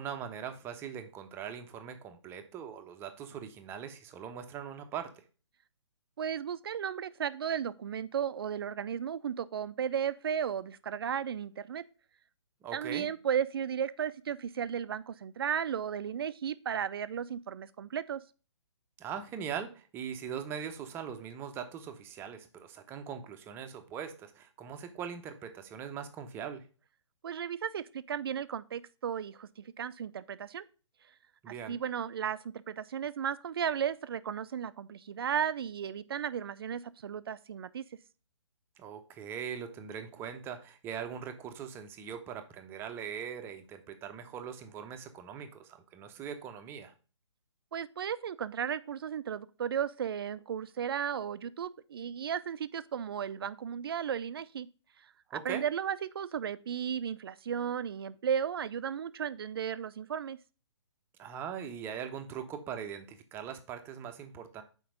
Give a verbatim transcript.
Una manera fácil de encontrar el informe completo o los datos originales si solo muestran una parte. Pues busca el nombre exacto del documento o del organismo junto con P D F o descargar en Internet. Ok, También puedes ir directo al sitio oficial del Banco Central o del INEGI para ver los informes completos. ah, genial. Y si dos medios usan los mismos datos oficiales, pero sacan conclusiones opuestas, ¿cómo sé cuál interpretación es más confiable? Pues revisa si explican bien el contexto y justifican su interpretación. Así, Bien. bueno, las interpretaciones más confiables reconocen la complejidad y evitan afirmaciones absolutas sin matices. Ok, lo tendré en cuenta. ¿Y hay algún recurso sencillo para aprender a leer e interpretar mejor los informes económicos, aunque no estudie economía? Pues puedes encontrar recursos introductorios en Coursera o YouTube y guías en sitios como el Banco Mundial o el INEGI. Ok. Aprender lo básico sobre P I B, inflación y empleo ayuda mucho a entender los informes. Ah, ¿y hay algún truco para identificar las partes más importantes?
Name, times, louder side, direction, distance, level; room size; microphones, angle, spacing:
voice 1, 0.0-5.1 12.6-13.1 19.0-26.7 31.4-31.8 38.8-46.9 55.3-55.6 61.2-64.6, right 8 dB, 15° right, 0.6 m, -41 dB
voice 2, 6.2-11.8 12.7-18.2 27.2-30.7 31.5-37.8 47.7-54.7 55.0-60.4, right 8 dB, 50° right, 0.4 m, -35 dB
5.8 x 4.6 x 5.1 m
figure-of-eight pair, 135°, 16 cm